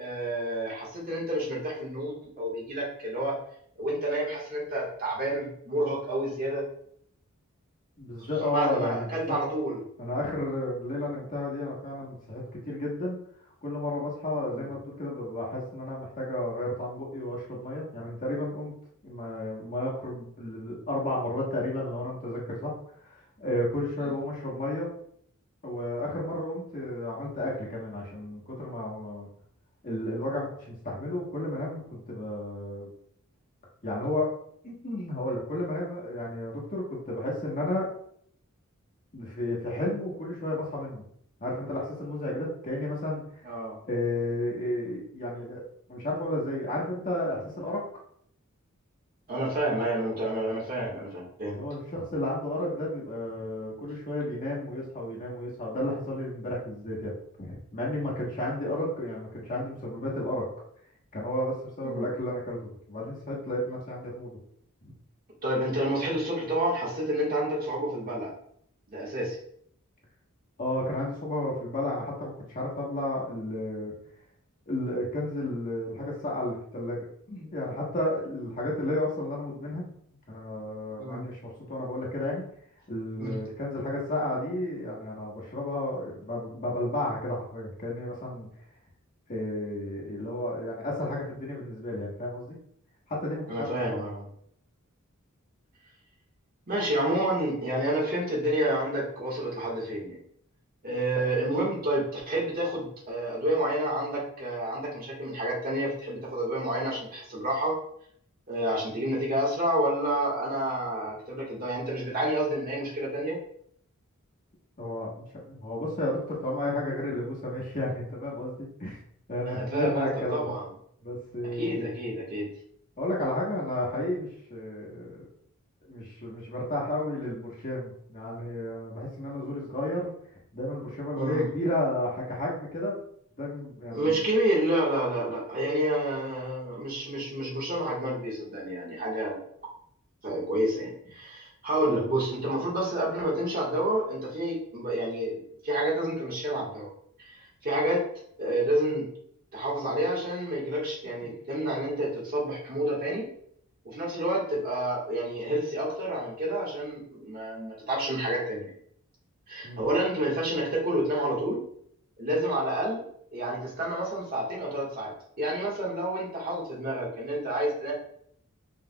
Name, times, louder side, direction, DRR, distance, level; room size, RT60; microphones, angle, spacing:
voice 1, 0.0-3.3 3.8-6.6 8.2-9.8 14.5-14.6 43.4-43.8 49.3-51.6 61.8-62.1 65.4-68.3 68.9-69.3 81.0-81.2 83.2-83.3 93.5-94.2 96.7-100.2 100.8-107.8 108.5-113.4 119.5-120.7 121.6-122.5 131.1-131.4 133.9-139.4 140.2-146.9 147.2-148.0 148.4-149.1 149.5-153.3 153.9-158.7 159.5-161.6 162.2-163.0 163.3-165.1 165.4-167.9, right 1 dB, 45° right, -4 dB, 1.4 m, -29 dB
voice 2, 8.0-9.4 10.0-13.2 13.6-18.7 19.0-22.7 23.1-24.9 25.6-29.3 29.8-32.9 33.8-34.3 34.6-37.9 39.1-41.0 41.4-43.2 43.8-45.6 45.9-47.8 51.5-57.1 57.4-60.4 61.1-64.4 64.8-64.9 70.6-73.9 74.7-77.0 77.3-79.8 80.3-82.4 82.9-88.5 89.3-92.6 93.1-94.0 114.8-119.0 119.3-120.6 121.0-122.0 123.0-125.3 125.9-130.1 130.5-133.0 133.4-134.2 151.2-151.3 159.6-159.8, left 1 dB, 40° left, -4 dB, 1.2 m, -32 dB
5.5 x 3.2 x 2.3 m, 0.66 s
head